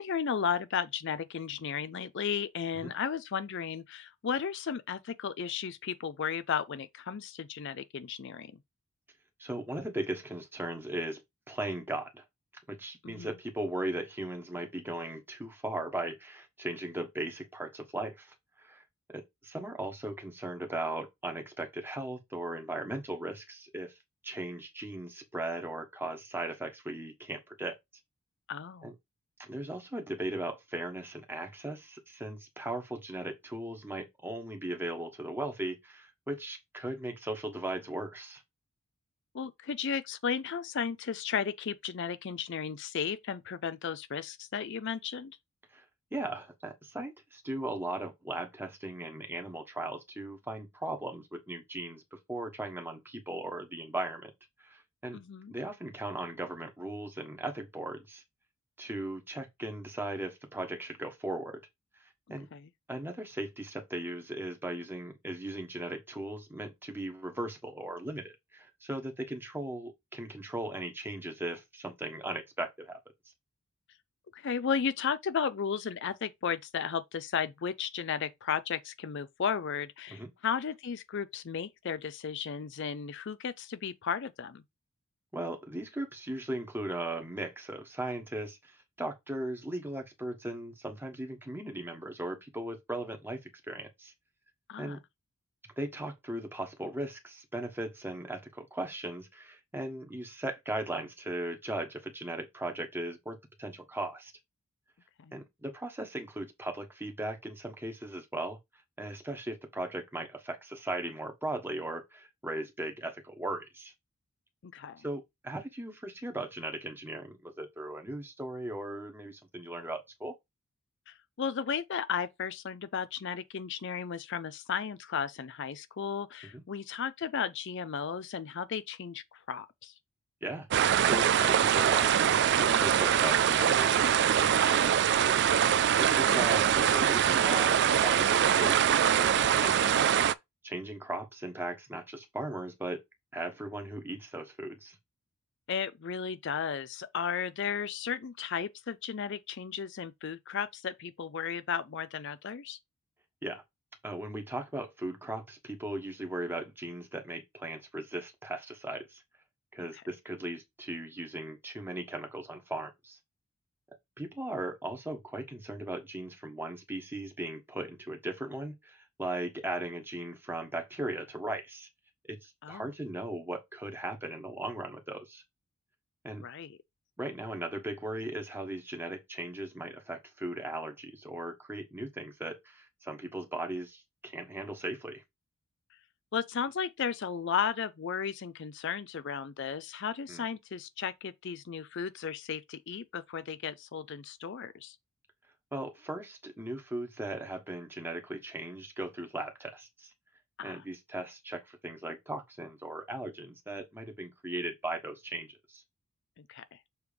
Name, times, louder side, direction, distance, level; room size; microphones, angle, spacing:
voice 1, 0.0-8.5 13.0-13.3 28.5-28.9 39.3-45.4 55.1-55.5 62.5-62.7 74.3-84.6 94.7-95.0 105.2-105.3 114.6-115.0 121.1-129.9 136.3-136.4 145.7-152.8 159.9-160.0 172.6-172.8 176.4-176.7 186.3-195.0 200.6-200.8 206.4-206.8, left 7 dB, 55° left, 0.4 m, -34 dB
voice 2, 9.4-11.2 11.5-12.2 12.7-18.8 19.1-24.0 24.2-27.7 28.8-28.9 29.4-38.4 45.7-45.8 46.1-54.3 54.6-55.2 55.5-58.2 58.8-61.6 62.0-62.5 62.9-73.0 80.1-80.3 85.3-94.1 94.8-95.0 95.8-104.3 105.3-108.6 109.0-113.9 115.0-120.3 126.5-126.6 130.4-135.4 136.0-139.9 140.6-143.0 143.3-145.0 153.4-153.6 154.0-159.2 159.7-163.2 164.2-171.9 172.3-175.4 176.2-176.4 177.2-185.2 190.3-190.4 195.7-200.1 200.6-205.8, right 1 dB, 10° right, 1.4 m, -38 dB
sound 1, 130.7-140.3, right 9 dB, 50° right, 0.3 m, -24 dB
7.1 x 3.2 x 5.1 m
head